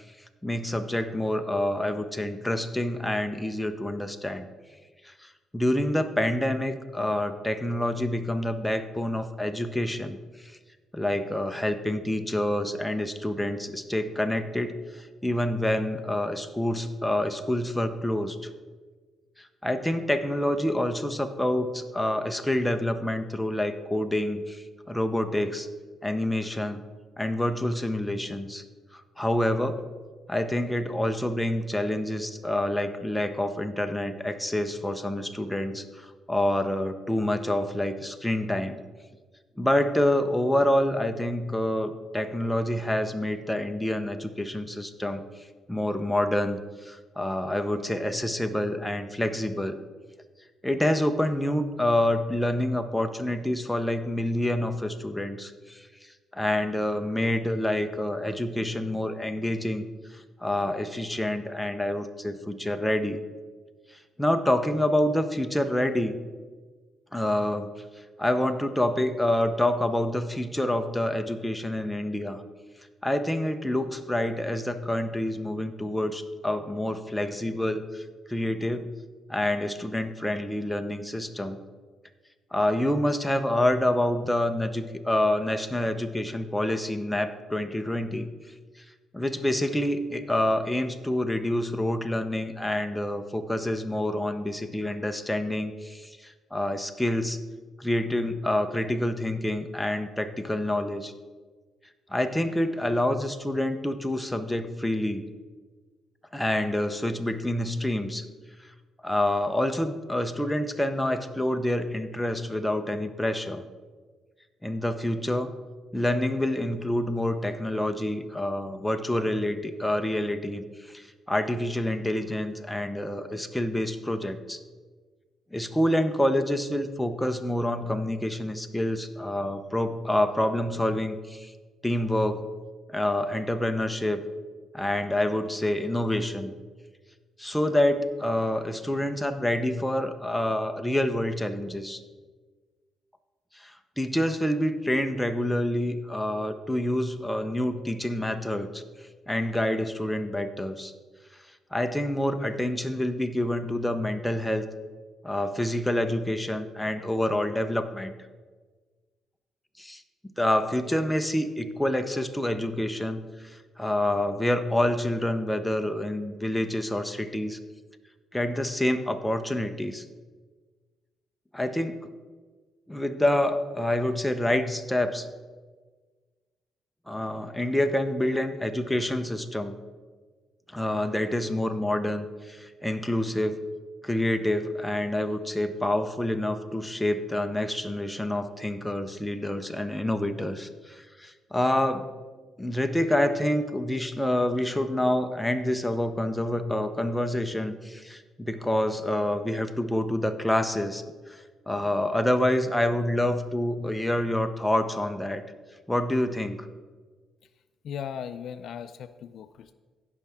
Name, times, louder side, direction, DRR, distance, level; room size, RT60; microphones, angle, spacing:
voice 1, 0.4-4.5 5.0-10.2 10.4-10.5 10.9-18.4 19.4-25.7 26.0-26.8 27.2-28.6 28.9-29.8 30.3-38.8 39.6-45.2 45.7-49.8 50.6-55.9 56.3-59.8 60.1-63.2 64.2-66.2 67.1-67.7 68.2-72.4 73.0-78.9 79.3-81.6 82.5-88.3 89.1-97.4 97.8-101.1 102.1-105.2 106.3-108.3 109.0-113.6 114.6-115.5 115.9-124.6 125.5-131.5 131.8-132.4 132.9-134.2 134.7-136.5 137.4-142.0 143.6-148.8 149.3-150.9 151.7-154.7 155.2-158.1 159.8-160.0 160.4-167.6 168.3-170.0 171.5-172.0 172.9-175.3 177.1-179.7 180.7-183.6 184.0-192.1 192.6-205.4 205.9-206.7, left 1 dB, 5° left, 7 dB, 0.7 m, -27 dB
voice 2, 207.8-209.7, left 8 dB, 70° left, 12 dB, 0.4 m, -37 dB
15.5 x 5.6 x 3.5 m, 1.4 s
cardioid pair, 90°, 0 cm